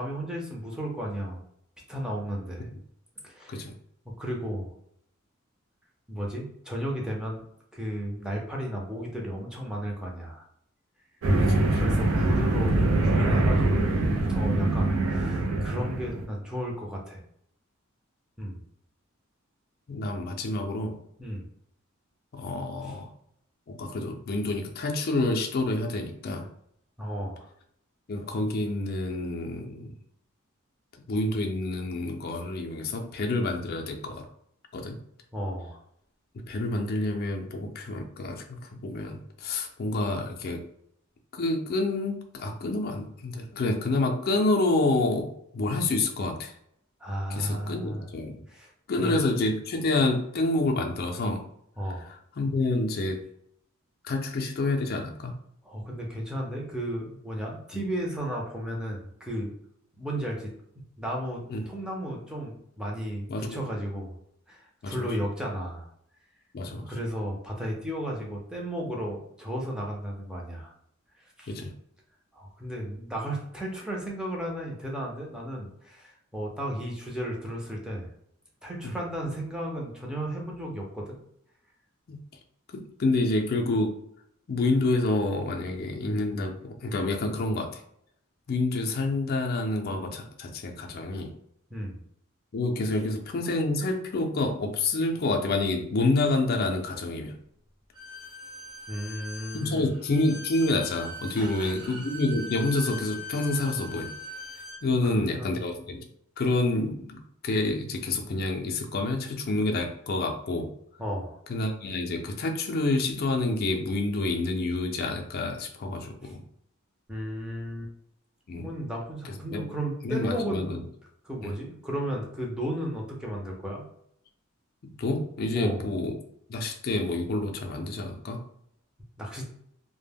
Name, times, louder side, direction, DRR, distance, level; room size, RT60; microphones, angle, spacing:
voice 1, 0.0-1.4 1.9-2.7 3.2-3.6 4.1-4.7 6.1-7.4 7.7-10.4 11.8-14.0 14.3-17.2 18.4-18.6 21.2-21.4 22.8-22.9 27.0-27.5 35.3-35.8 47.0-48.1 48.5-48.7 48.9-49.2 51.8-52.1 55.6-59.5 60.0-60.5 61.0-64.2 64.5-65.9 66.7-70.7 71.4-71.5 72.3-78.1 78.6-81.2 91.7-92.0 98.9-99.9 101.4-101.7 104.9-105.6 111.0-111.4 116.2-116.3 117.1-117.9 118.6-120.8 121.2-123.9 125.5-125.8 129.2-129.5, equal, 5° right, -2 dB, 0.5 m, -34 dB
sound 1, 11.2-16.3, right 2 dB, 75° right, 0.4 m, -24 dB
voice 2, 11.4-11.8 19.9-21.0 22.3-23.1 23.7-26.5 28.1-29.9 31.1-34.3 34.7-35.0 36.3-40.6 41.3-46.5 47.3-48.4 48.9-51.4 52.0-52.1 52.4-53.2 54.0-55.3 61.5-61.6 63.3-63.6 64.8-65.1 66.5-66.9 71.5-71.7 78.8-78.9 82.1-82.2 82.7-84.0 84.5-87.8 88.5-91.3 92.5-97.3 99.5-104.1 104.8-106.0 106.4-110.7 111.5-116.4 118.5-118.7 119.2-119.7 120.0-120.8 121.4-121.5 125.0-126.2 126.5-128.4, left 2 dB, 50° left, 3 dB, 0.4 m, -28 dB
Bowed string instrument, 97.9-104.8, left 1 dB, 25° right, 0.9 m, -41 dB
2.1 x 2.0 x 3.4 m, 0.72 s
head